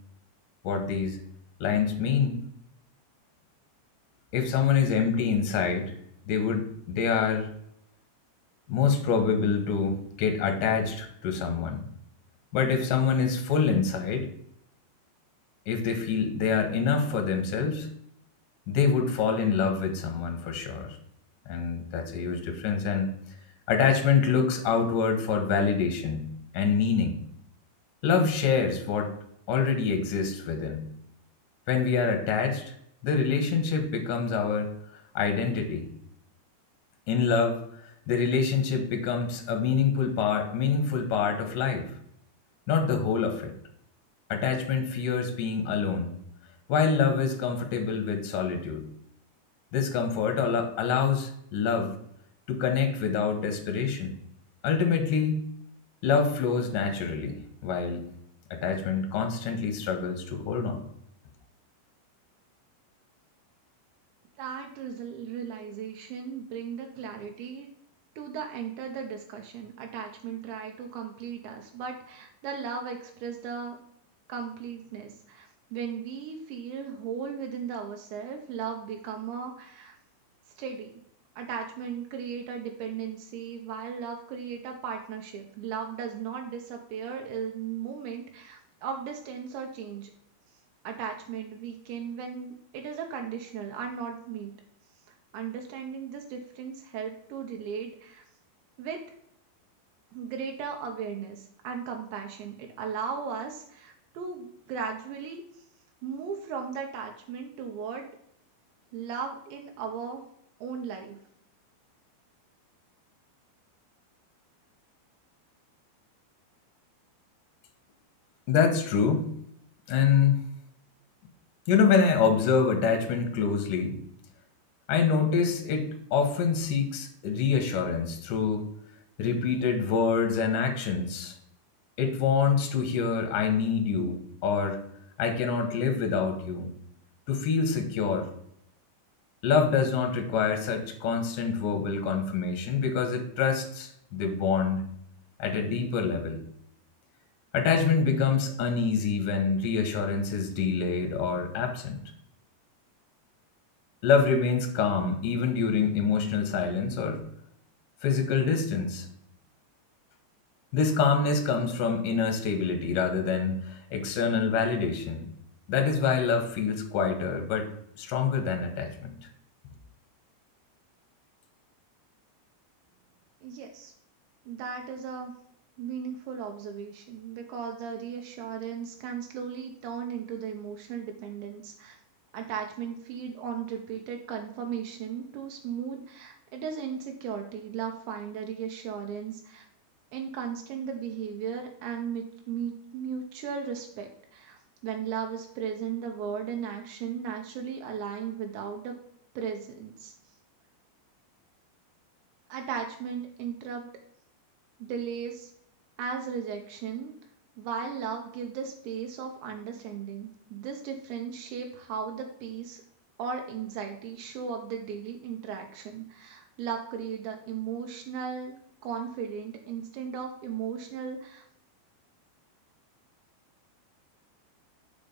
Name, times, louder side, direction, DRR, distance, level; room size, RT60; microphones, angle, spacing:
voice 1, 0.6-1.2 1.6-2.4 4.3-5.9 6.3-7.5 8.7-11.8 12.5-14.3 15.7-17.9 18.7-21.0 21.5-23.1 23.7-27.2 28.0-29.1 29.5-30.9 31.7-32.7 33.0-34.7 35.2-35.9 37.1-37.6 38.1-41.9 42.7-43.5 44.3-46.2 46.7-48.9 49.7-51.9 52.5-54.1 54.6-55.5 56.0-58.1 58.5-60.8 118.5-119.3 119.9-120.4 121.7-124.0 124.9-128.7 129.2-131.3 132.0-134.8 135.2-136.7 137.3-138.3 139.4-144.9 145.4-146.4 147.5-152.0 154.0-157.2 158.0-159.1 160.7-165.3 165.7-167.7 168.0-169.3, left 6 dB, 65° left, 5 dB, 2.3 m, -26 dB
voice 2, 64.4-67.7 68.2-73.8 74.3-80.0 80.6-80.9 81.4-90.1 90.8-94.5 95.1-98.2 98.8-99.0 100.1-105.4 106.0-108.1 108.9-110.2 110.6-111.2 173.4-173.9 174.5-175.3 175.8-182.0 182.3-189.7 190.1-199.0 199.4-200.1 202.5-203.9 204.8-205.5 206.0-207.1 207.6-212.8 213.2-221.5, right 7 dB, 80° right, 3 dB, 3.1 m, -36 dB
7.0 x 5.0 x 5.2 m, 0.71 s
omnidirectional pair, 5.2 m